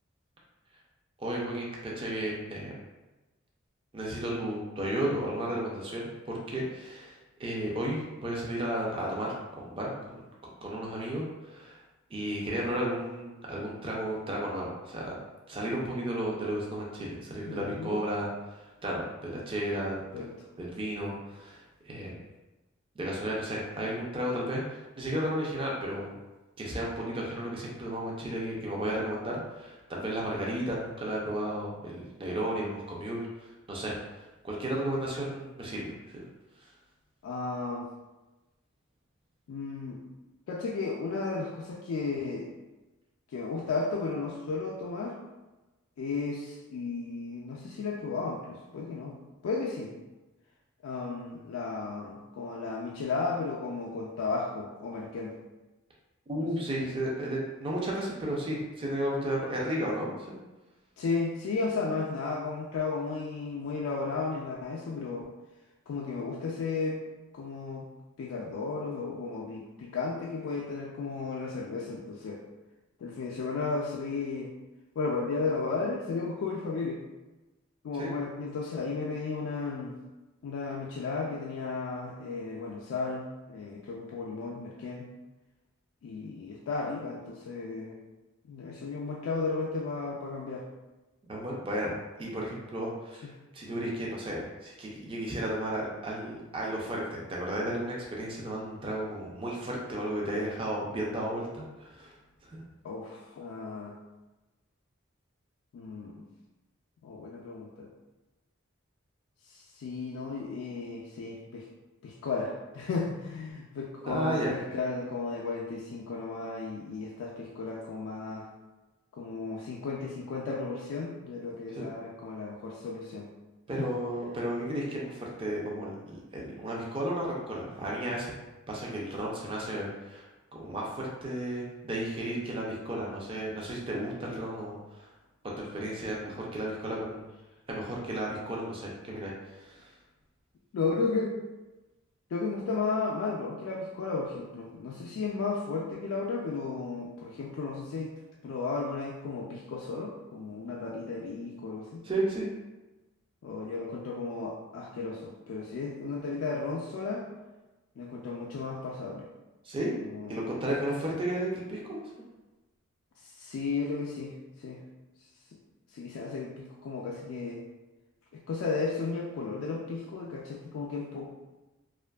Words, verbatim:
Oye, Joaquín, ¿cachai que eh, necesito tu, tu ayuda o alguna recomendación? Porque eh, hoy voy a salir a, a tomar a un bar con, con- con unos amigos y quería probar algún, algún trago, trago nuevo. O sea, salir un poquito de lo, de lo que se toma en Chile, salir de la piscola, claro, de la chela, del, del vino. eh, de casualidad, no sé, hay algún trago tal vez, ni siquiera tan original, pero que sea un poquito ajeno a lo que siempre tomamos en Chile que, que me pueda recomendar. Tal vez la margarita, nunca la he probado, el Negroni, el Moscow Mule, no sé. Cualquier recomendación me sirve. Sí. Mm, caché que una de las cosas que, que me gusta harto, pero no suelo tomar, es, y no sé si la he probado incluso, puede que no, puede que sí, am, la, como la michelada, pero como con Tabasco o Merquén. No Uh, sé sí, sí, si... de- de- no muchas veces, pero sí, sí tengo la oportunidad. Es rica, ¿o no? Sí. Sí, sí, o sea, no es nada como un trago muy, muy elaborado ni nada de eso, pero como que me gusta ese como picardor o como pi- picante que puede tener como la cerveza, entonces. El fin de semana salí, bueno, por el Día de la Madre salimos con mi familia, como a ¿Sí? comer. Y entonces ahí me pedí una, una michelada que tenía, eh, bueno, sal, eh, creo que un poco de limón, merquén, y estaba rica, entonces me sirvió un buen trago de repente para cambiar. Es bueno, bueno. Y por ejemplo, Sí. si tuvierais que, no sé, si que yo quisiera tomar al, al- algo fuerte, ¿te acordás de alguna experiencia tomando un trago como muy fuerte o algo que te haya dejado bien dado vuelta? Sí. Uf, ah, mm, oh, buena pregunta. Sí, no, eh, sí, pis- piscola. Pues como Ah, una ya. piscola como de cuarenta y cinco nomás y, y estas piscolas como más, como cincuenta y cincuenta proporción, yo creo que Sí. esa es como la mejor solución. Pero, pero ¿qué creéis que es más fuerte? ¿Como el, el- una piscola o una rancola? A mí a veces pasa que el ron se me hace como más fuerte de, de digerir que la piscola. No sé, no sé si te gusta el ron o, o tu experiencia es mejor que la piscola con, es mejor que la piscola, no sé, ¿qué opináis? No, creo que, creo que me gusta más, más el ron que la piscola, por ejemplo. No sé si es más fuerte que la otra, pero, por ejemplo, no sé si has probado alguna vez como pisco solo, como una tapita de pisco o algo así. Sí, sí. O yo lo encuentro como asqueroso. Pero si es una tapita de ron sola, lo encuentro mucho más pasable. ¿Sí? ¿Y lo Como, encontrarás menos fuerte que, que el pisco? Sí. sí, yo creo que sí, sí. Sí, sí, se hace el pisco como casi que... Es cosa de verse un el color de los piscos, ¿cachai? Que como que un poco...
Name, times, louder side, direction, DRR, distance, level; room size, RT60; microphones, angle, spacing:
voice 1, 1.2-2.7 3.9-10.3 10.6-11.8 12.1-15.2 15.5-18.3 18.6-20.0 20.6-22.2 23.0-26.1 26.6-36.2 56.3-60.3 77.9-78.1 91.3-91.9 92.2-102.1 102.4-102.6 114.1-114.5 121.8-121.9 123.7-128.3 128.7-130.3 130.5-135.1 135.4-137.2 137.7-139.3 139.6-139.9 152.0-152.5 159.6-159.9 160.3-162.0, right 1 dB, 25° right, -3 dB, 0.4 m, -33 dB
voice 2, 17.5-18.0 20.1-20.5 37.2-37.9 39.5-40.0 40.5-42.5 43.3-45.2 46.0-49.2 49.4-49.9 50.8-55.4 56.4-57.0 61.0-65.2 65.9-67.0 67.3-67.9 68.2-72.4 73.0-74.5 75.0-77.0 77.8-80.0 80.4-85.1 86.0-88.0 88.5-90.7 93.2-93.3 102.8-104.0 105.7-106.2 107.0-107.9 109.5-111.7 112.0-118.5 119.1-123.3 123.8-123.9 140.7-141.4 142.3-148.1 148.4-152.0 153.4-157.3 158.0-159.3 160.0-160.4 163.2-164.8 165.5-165.6 165.9-167.6 168.3-171.3, left 4 dB, 85° left, -2 dB, 0.3 m, -34 dB
2.5 x 2.4 x 2.2 m, 1.1 s
head